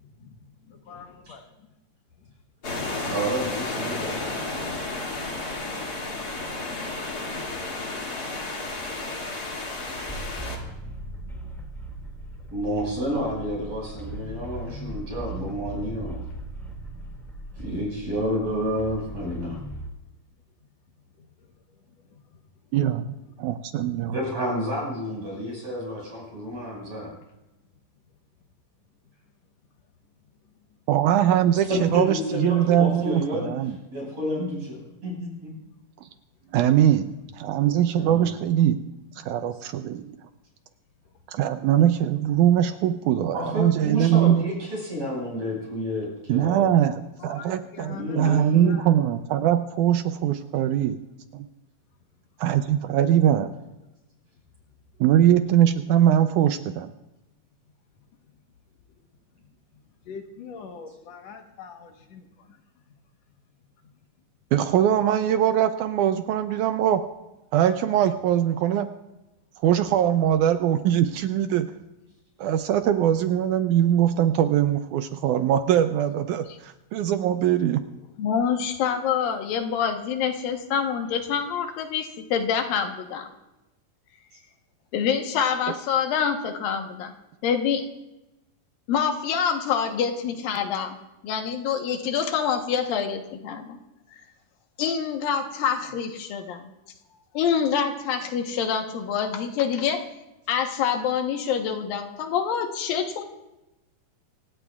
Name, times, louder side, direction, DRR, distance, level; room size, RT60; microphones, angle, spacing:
voice 1, 0.0-1.4 2.7-3.1 4.6-4.8 10.8-11.4 14.3-14.4 21.2-21.3 22.1-22.2 47.2-48.4 48.7-48.9 60.1-62.6, left 6 dB, 60° left, 4 dB, 2.1 m, -43 dB
Ocean Waves Loop - Night, 2.6-10.6, left 2 dB, 30° left, 2.4 m, -32 dB
voice 2, 3.0-4.2 12.5-16.2 17.5-19.6 24.1-27.1 31.7-33.5 33.9-35.5 38.0-38.3 43.3-46.6 47.9-48.8, equal, 50° right, -4 dB, 6.8 m, -30 dB
sound 1, 10.1-19.9, right 1 dB, ahead, 1.2 m, -38 dB
voice 3, 22.7-23.1 23.4-24.2 30.9-33.7 36.5-38.8 39.2-40.2 41.3-44.4 46.3-51.0 51.3-51.5 52.4-53.5 55.0-56.9 64.5-67.0 67.5-68.9 69.6-71.7 72.4-77.8, right 10 dB, 80° right, 9 dB, 1.9 m, -22 dB
voice 4, 78.2-83.3 84.9-87.1 87.4-87.9 88.9-91.0 91.2-93.8 94.8-96.7 97.3-100.0 100.5-103.2, left 7 dB, 90° left, 5 dB, 2.9 m, -26 dB
27.0 x 16.5 x 2.4 m, 0.99 s
omnidirectional pair, 3.9 m